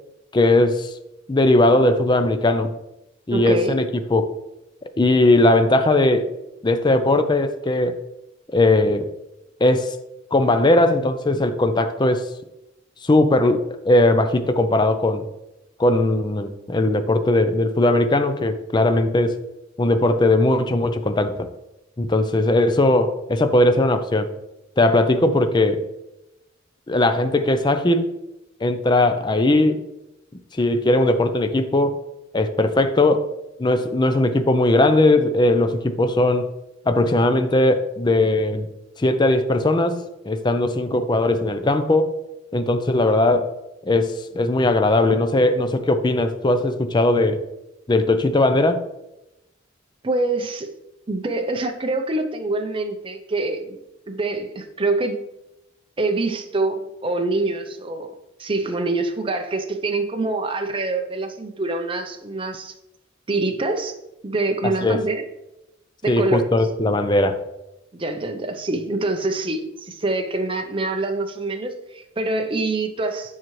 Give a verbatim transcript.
que es derivado del fútbol americano y Ok. es en equipo. Y la ventaja de, de este deporte es que eh, es con banderas, entonces el contacto es súper eh, bajito comparado con, con el deporte de- del fútbol americano, que claramente es un deporte de mucho, mucho contacto. Entonces, eso, esa podría ser una opción. Te la platico porque la gente que es ágil entra ahí, si quiere un deporte en equipo, es perfecto. No es, no es un equipo muy grande, eh, los equipos son aproximadamente de siete a diez personas, estando cinco jugadores en el campo. Entonces, la verdad, es, es muy agradable. No sé, no sé qué opinas. ¿Tú has escuchado de, del Tochito Bandera? Pues, de- o sea, creo que lo tengo en mente, que de, creo que he visto, o niños, o sí, como niños jugar, que es que tienen como alrededor de la cintura unas, unas tiritas, de, como unas Así es. banderas de Sí, justo es colores. la bandera. Ya, ya, ya, sí. Entonces sí, sí sé de qué me, me hablas más o menos, pero ¿y tú has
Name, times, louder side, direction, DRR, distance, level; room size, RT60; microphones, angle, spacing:
voice 1, 0.3-0.9 1.3-2.7 3.3-3.9 4.1-4.3 5.0-6.3 6.6-8.0 8.5-9.1 9.6-10.0 10.3-12.3 13.0-15.2 15.8-19.4 19.8-21.5 22.0-24.3 24.8-25.8 26.9-28.1 28.6-29.8 30.5-32.0 32.3-33.3 33.6-36.5 36.9-38.7 39.0-42.1 42.5-43.5 43.8-47.4 47.9-48.8 64.8-65.0 66.1-67.4, left 2 dB, 20° left, 9 dB, 0.5 m, -19 dB
voice 2, 3.3-3.8 50.0-50.7 51.1-53.8 54.1-55.2 56.0-58.1 58.4-62.7 63.3-64.0 64.2-65.2 66.0-66.4 67.9-73.4, right 2 dB, 25° right, 5 dB, 0.6 m, -25 dB
7.5 x 5.7 x 3.1 m, 0.92 s
head